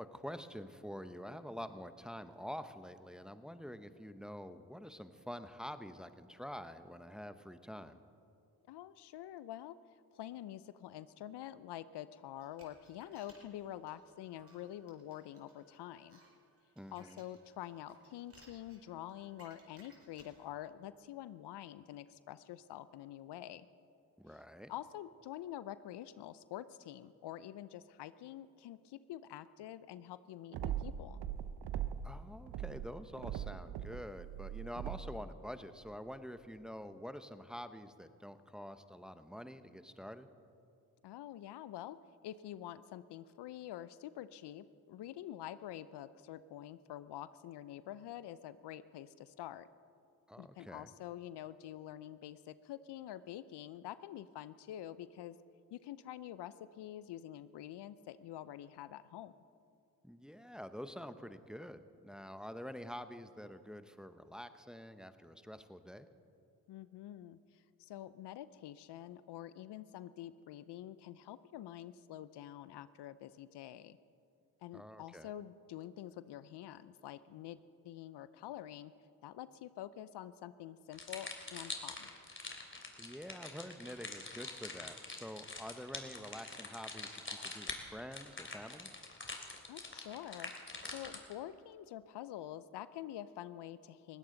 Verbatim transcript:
A question for you. I have a lot more time off lately, and I'm wondering if you know what are some fun hobbies I can try when I have free time. Oh, sure. Well, playing a musical instrument like guitar or piano can be relaxing and really rewarding over time. Hmm. Also, trying out painting, drawing, or any creative art lets you unwind and express yourself in a new way. Right. Also, joining a recreational sports team or even just hiking can keep you active and help you meet new people. Oh, okay, those all sound good, but you know, I'm also on a budget, so I wonder if you know what are some hobbies that don't cost a lot of money to get started? Oh, yeah. Well, if you want something free or super cheap, reading library books or going for walks in your neighborhood is a great place to start. You can Okay. also, you know, do learning basic cooking or baking. That can be fun too because you can try new recipes using ingredients that you already have at home. Yeah, those sound pretty good. Now, are there any hobbies that are good for relaxing after a stressful day? hmm So, meditation or even some deep breathing can help your mind slow down after a busy day. And Okay. also, doing things with your hands like knitting or coloring, that lets you focus on something simple and calm. Yeah, I've heard knitting is good for that. So, are there any relaxing hobbies that you could do with friends or family? Oh, sure. So, board games or puzzles, that can be a fun way to hang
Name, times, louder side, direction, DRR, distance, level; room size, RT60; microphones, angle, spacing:
voice 1, 0.0-8.0 16.8-17.2 24.2-24.7 32.0-40.3 50.3-50.9 60.0-66.1 74.7-75.3 83.0-88.9, equal, ahead, 10 dB, 0.9 m, -47 dB
voice 2, 8.7-9.8 10.1-16.2 16.9-23.7 24.3-24.4 24.7-31.2 41.0-42.0 42.2-49.7 50.4-55.4 55.7-59.3 66.7-74.0 74.6-77.6 77.8-78.9 79.2-82.1 89.7-90.5 90.8-94.2, left 12 dB, 65° left, 16 dB, 0.6 m, -47 dB
Talking Glitch, 12.3-20.5, right 2 dB, 30° right, 4.3 m, -65 dB
sound 1, 30.5-32.1 32.5-35.2, right 10 dB, 65° right, 0.8 m, -40 dB
Water Bottle Crackling, 80.9-91.3, left 3 dB, 25° left, 2.9 m, -45 dB
20.5 x 16.0 x 4.0 m, 2.5 s
hypercardioid pair, 45°, 43 cm